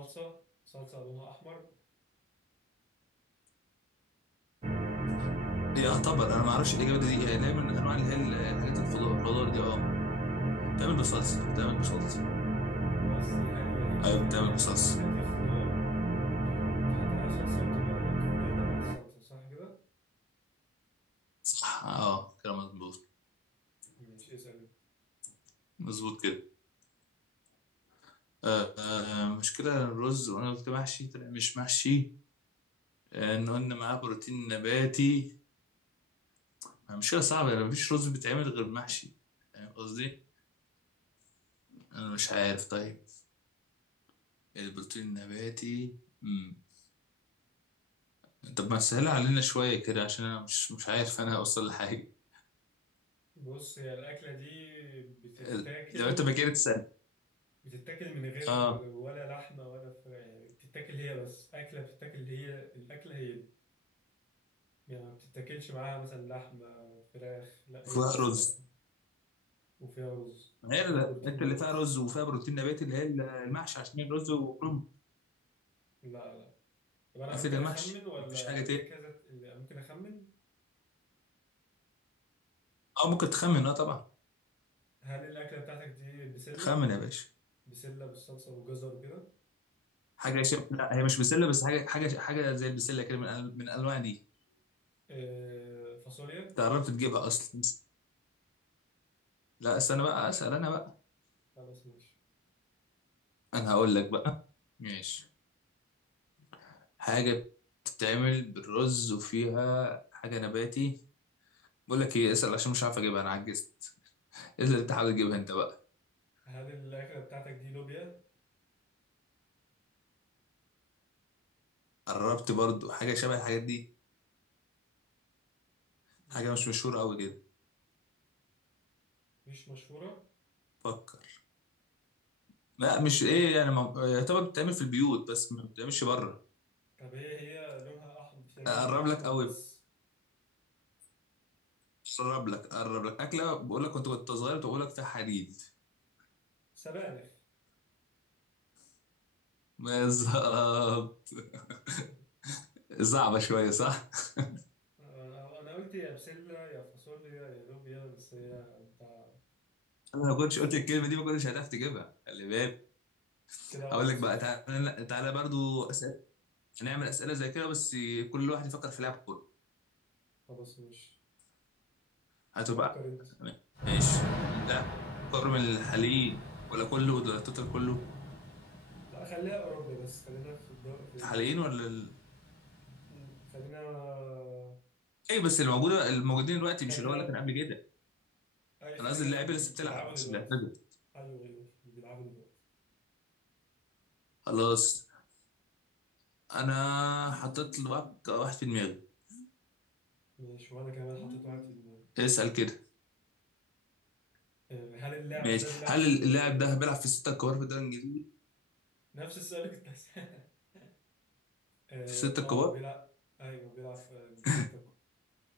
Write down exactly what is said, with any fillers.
صلصة صلصة لونها أحمر. دي يعتبر انا ما اعرفش الاجابه دي هي نوع من انواع اللي هي الحاجات الخضار الخضار دي اه بتعمل بصلصه بتعمل بصلصه بس يعني ايوه بتعمل بصلصة. الحاجات دي خضار بتحط عليها صلصة وتبقى جامدة مع الصلصة، صح كده؟ صح اه كده مظبوط. ماشي اسأل. مظبوط كده. آه آه مشكلة الرز وانا قلت محشي طلع مش محشي. آه، ان قلنا معاه بروتين نباتي. مشكلة صعبة يعني مفيش رز بيتعمل غير محشي، فاهم قصدي؟ انا مش عارف. طيب البروتين النباتي. مم. طب ما تسهلها علينا شوية كده عشان انا مش مش عارف انا اوصل لحاجة. بص هي الأكلة دي ال- لو انت بتتاكل مكاني تسأل. بتتاكل من غير اه ولا لحمة ولا فراخ، يعني بتتاكل هي بس أكلة بتتاكل هي الأكلة هي دي. يعني ما بتتاكلش معاها مثلا لحمة فراخ، لا هي فيها بس رز. أكلة وفيها رز ما هي وفيها ال- بروتين انت اللي فيها نباتي. رز وفيها بروتين نباتي اللي هي المحشي عشان الرز وكرنب. لا لا. طب أنا اكل ممكن المحشي أخمن مفيش حاجة ولا ليه تاني. كذا؟ اللي ممكن أخمن. اه ممكن تخمن اه طبعا. هل الأكلة بتاعتك دي بسلة؟ خمن يا باشا. بسلة بالصلصة وجزر وكده؟ حاجة شب... لا هي مش بسلة بس حاجة حاجة حاجة زي البسلة كده من ال- من الأنواع دي. آه، انت فاصوليا. قربت تجيبها أصلا. لا استنى بقى أسأل أنا بقى. خلاص ماشي. أنا هقول لك بقى. ماشي. حاجة بتتعمل بالرز وفيها حاجة نباتي. بقول لك إيه اسأل عشان مش عارف أجيبها أنا عجزت. إيه اللي أنت حاول تجيبها أنت بقى. هل الأكلة بتاعتك دي لوبيا؟ قربت برضو حاجة شبه الحاجات دي. حاجة مش مم، مشهورة أوي كده. مش مشهورة. فكر. لا مش إيه يعني ما- يعتبر بتتعمل في البيوت بس ما بتتعملش بره. طب هي هي لونها أحمر، بتتعمل أقرب لك بالأحمر أوي. بس. قرب لك قرب لك أكلة بقول لك كنت كنت صغير بقول لك فيها حديد. سبانخ. بالظبط. صعبة شوية صح؟ أنا أنا قلت يا بسلة يا فاصوليا يا لوبيا، بس هي بتاع. أنا لو كنتش قلت الكلمة دي ما كنتش هتعرف تجيبها خلي بالك. كده أقول واحد لك بقى صفر. تعالى تعالى برضو أسأل. هنعمل أسئلة زي كده بس كل واحد يفكر في لعب كورة. خلاص ماشي. فكر هتبقى أنت. ماشي. لا كورة من الحاليين ولا كله ولا التوتال كله. لا خليها أوروبي، بس خلينا في الدو... في الحاليين ال... ولا ال... خلينا أي بس الموجودة الموجودين دلوقتي مش اللي هو اللي كان خلينا قبل كده. أي أنا قصدي خلينا اللعيبة اللي لسه بتلعب بيلعبوا مش اللي دلوقتي. اعتزلت. أيوه أيوه اللي بيلعبوا دلوقتي. خلاص. أنا حطيت لك واحد في دماغي. ماشي، وأنا كمان حطيت واحد في دماغي. اسأل كده. آه، هل اللاعب ماشي. ده بيلعب هل في اللاعب ده بيلعب في الستة الكبار في الدوري الإنجليزي؟ نفس السؤال اللي كنت هسأله؟ في اه الستة آه، الكبار؟ بيلعب. ايوه بيلعب في الستة الكبرى.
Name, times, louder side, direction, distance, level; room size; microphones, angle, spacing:
voice 1, 0.0-1.7 13.0-15.8 16.3-19.8 24.0-24.7 53.4-56.4 57.6-63.5 64.9-68.5 69.8-70.5 70.9-71.8 76.0-76.5 77.1-80.3 85.0-86.8 87.7-89.3 95.1-96.6 101.6-102.1 116.5-118.2 126.3-126.9 129.5-130.3 133.0-133.5 137.0-139.7 146.8-147.4 152.0-152.1 155.0-159.4 160.5-161.0 163.7-164.5 170.5-171.1 172.7-173.3 179.1-181.8 183.1-184.8 186.8-187.4 188.8-190.5 191.1-192.5 200.4-202.0 204.7-206.8 209.1-210.5 210.7-210.9 211.9-213.1 213.4-214.7, right 1 dB, 10° left, 0.8 m, -45 dB
sound 1, 4.6-19.0, right 1 dB, 30° right, 0.5 m, -31 dB
voice 2, 5.7-9.8 10.8-12.2 14.0-14.9 21.5-23.0 25.8-26.4 28.4-32.1 33.1-35.3 36.9-39.0 39.5-40.1 41.9-43.0 44.6-45.9 46.2-46.5 48.4-52.0 55.4-55.7 55.9-56.7 58.5-58.7 67.9-68.5 70.6-74.8 77.3-77.9 78.5-78.8 83.0-84.0 86.6-87.2 90.2-94.2 96.6-97.7 99.6-100.8 103.5-104.2 104.8-105.2 106.6-107.4 108.0-110.9 111.9-113.6 114.3-115.7 122.1-123.8 126.3-127.3 130.8-131.0 131.2-131.4 132.8-136.4 138.7-139.5 142.1-145.5 149.8-152.1 152.4-152.6 152.9-154.6 160.1-162.7 163.6-166.1 166.8-169.4 172.5-172.9 173.4-173.5 173.9-174.9 175.3-176.4 176.7-178.0 181.2-182.1 185.3-187.7 189.0-190.0 190.3-190.7 194.5-194.9 196.5-199.0 199.3-199.5 201.2-201.8 202.2-202.7 205.4-208.2 212.1-212.7 214.4-214.7, left 4 dB, 85° left, 0.5 m, -31 dB
Thunder / Rain, 173.8-181.6 181.9-182.0 182.3-183.7, left 1 dB, 45° left, 1.0 m, -38 dB
3.1 x 2.6 x 2.6 m
head